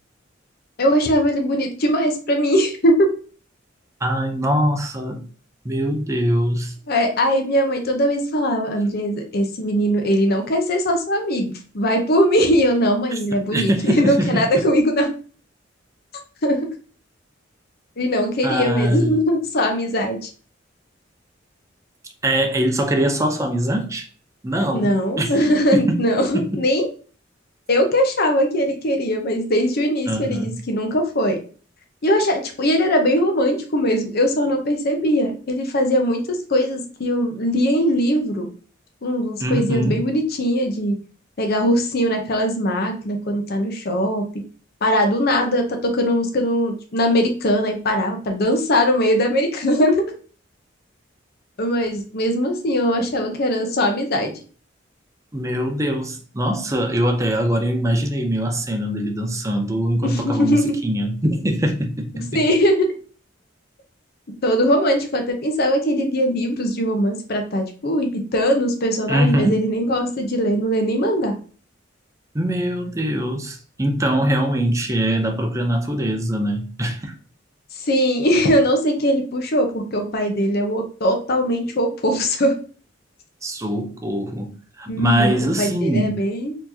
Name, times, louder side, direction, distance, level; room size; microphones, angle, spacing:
voice 1, 0.8-3.1 6.9-15.1 16.4-16.6 18.0-20.3 24.7-26.9 27.7-31.4 32.0-38.5 39.0-41.0 41.4-44.2 44.8-50.1 51.6-54.3 60.0-60.8 62.3-62.9 64.4-71.3 77.8-82.5 84.9-86.6, equal, 55° left, 0.7 m, -20 dB
voice 2, 4.0-5.2 5.6-6.8 13.5-14.4 18.4-19.2 22.2-24.1 24.4-25.3 25.7-26.0 30.1-30.6 39.4-40.0 55.3-62.4 69.1-69.6 72.3-77.1 83.4-86.2, right 1 dB, 15° right, 0.6 m, -22 dB
4.2 x 3.0 x 2.7 m
head